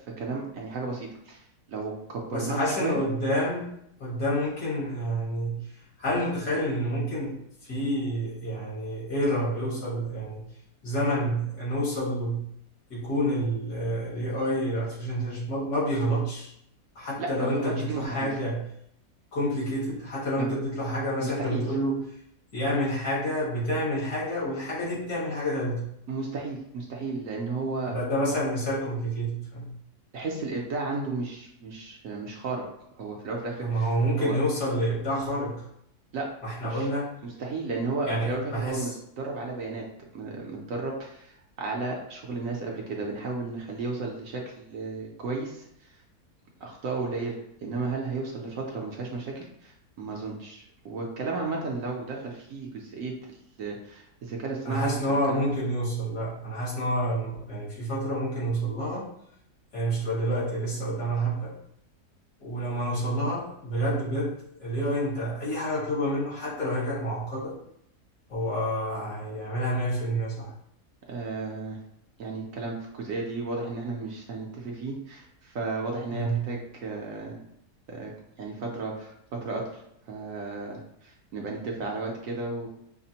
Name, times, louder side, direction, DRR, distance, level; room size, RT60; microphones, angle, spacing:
voice 1, 0.2-3.0 17.2-18.3 20.4-20.5 21.2-21.6 26.1-27.9 30.1-32.6 33.0-33.9 34.2-34.3 36.1-36.3 36.6-36.9 37.2-39.9 40.1-45.9 46.6-53.1 53.6-55.0 55.3-55.4 71.1-71.8 72.2-77.4 77.9-78.1 78.4-79.6 80.1-82.7, right 3 dB, 65° right, 0 dB, 0.9 m, -33 dB
voice 2, 2.3-3.7 4.0-5.6 6.0-10.5 10.8-12.5 12.9-16.5 17.0-18.7 19.3-22.1 22.5-25.9 27.9-29.7 33.6-35.6 36.4-37.1 38.1-38.9 54.7-59.1 59.7-61.5 62.4-64.3 64.6-67.6 68.3-70.5 76.1-76.5, equal, 70° left, -6 dB, 2.0 m, -28 dB
5.7 x 2.1 x 2.8 m, 0.74 s
omnidirectional pair, 1.7 m